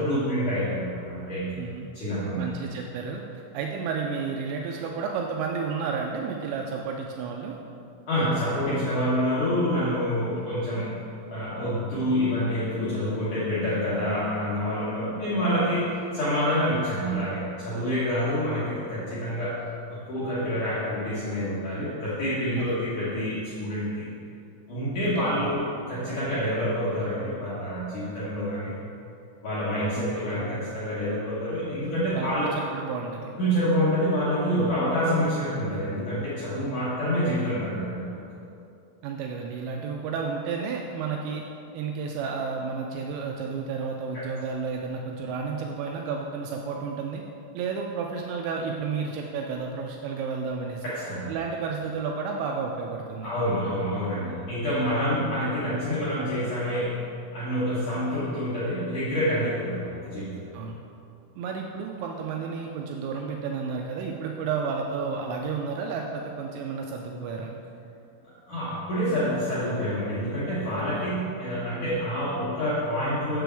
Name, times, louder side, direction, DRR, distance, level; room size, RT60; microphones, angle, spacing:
voice 1, 0.0-1.5 1.9-2.4 8.1-19.6 19.9-24.1 24.7-28.8 29.4-32.5 33.4-38.2 44.1-44.3 50.8-51.3 53.2-57.0 57.3-60.4 68.5-73.4, equal, 80° left, -11 dB, 1.8 m, -27 dB
voice 2, 1.6-1.9 2.4-7.6 10.3-10.6 22.6-22.8 25.0-25.4 30.0-30.2 32.1-33.3 34.6-34.7 39.0-41.4 41.7-47.2 47.5-50.8 51.3-53.3 59.4-59.6 60.5-60.8 61.4-67.6, right 5 dB, 90° right, 1 dB, 2.5 m, -32 dB
7.6 x 6.8 x 3.4 m, 2.6 s
omnidirectional pair, 5.6 m